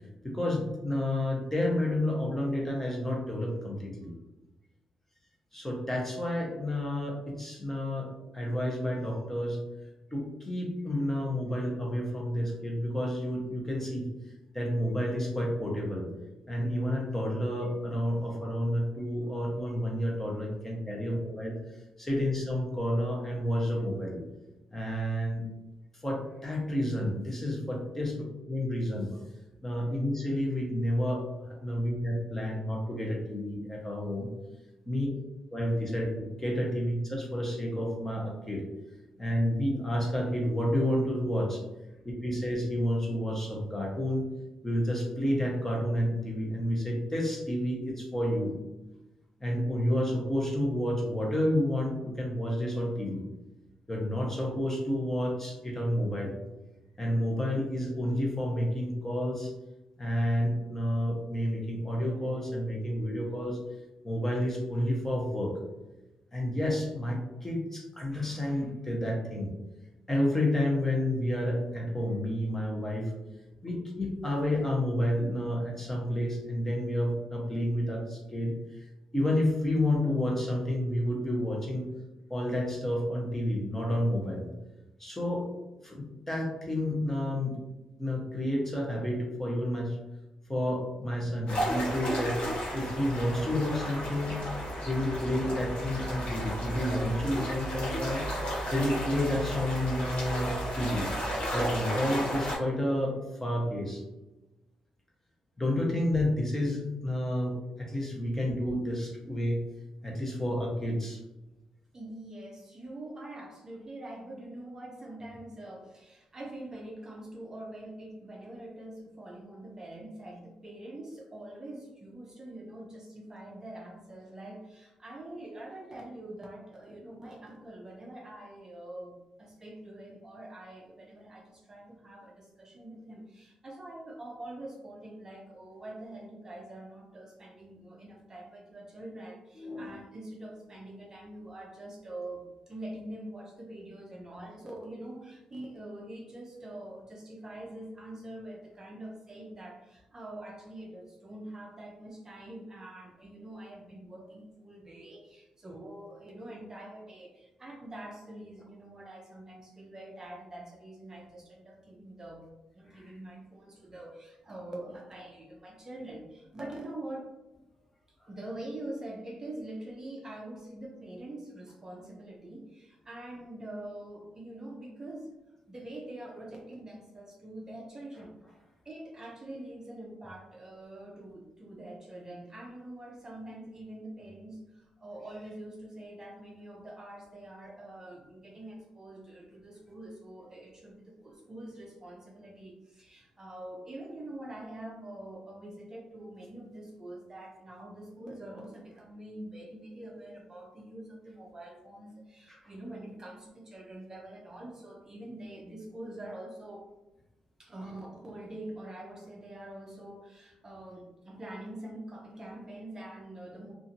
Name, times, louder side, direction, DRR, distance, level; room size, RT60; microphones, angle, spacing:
voice 1, 0.2-4.1 5.5-9.6 10.1-14.1 14.5-16.1 16.5-21.5 22.0-24.2 24.7-25.4 26.0-29.1 29.6-34.3 34.9-35.1 35.5-38.6 39.2-41.6 42.0-44.2 44.6-48.6 49.4-53.2 53.9-56.4 57.0-59.5 60.0-63.6 64.0-65.5 66.3-69.5 70.1-73.1 73.6-78.5 79.1-81.8 82.3-84.4 85.0-85.5 85.8-87.6 88.0-90.0 90.5-92.4 92.7-94.4 94.9-98.3 98.7-101.1 101.5-104.0 105.6-109.6 110.0-111.2 139.6-140.0 162.9-163.1 202.5-202.6, left 1 dB, 15° left, -2 dB, 0.8 m, -30 dB
sound 1, 91.5-102.6, equal, 65° left, 1.0 m, -33 dB
voice 2, 111.9-162.5 162.7-167.3 168.3-175.3 175.7-178.4 178.8-206.9 207.6-213.7, right 1 dB, 25° right, -1 dB, 0.5 m, -44 dB
2.7 x 2.4 x 2.7 m, 1.0 s
cardioid pair, 100°, 2 cm